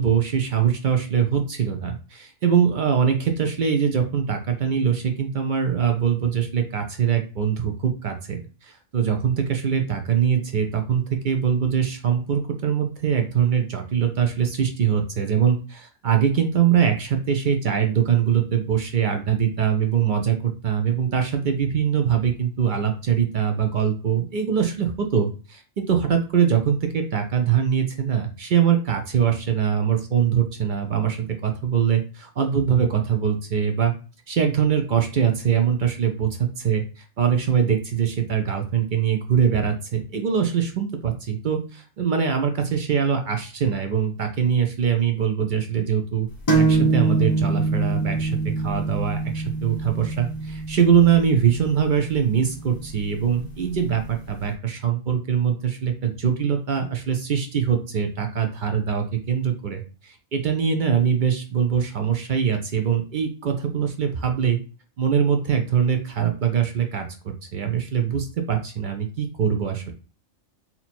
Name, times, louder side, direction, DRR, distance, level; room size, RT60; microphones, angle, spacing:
voice 1, 0.0-33.9 34.3-46.3 46.5-64.6 65.0-69.9, right 8 dB, 60° right, 4 dB, 0.5 m, -23 dB
sound 1, 46.5-54.0, right 3 dB, 25° left, 0.5 m, -25 dB
2.8 x 2.7 x 4.2 m, 0.36 s
omnidirectional pair, 1.4 m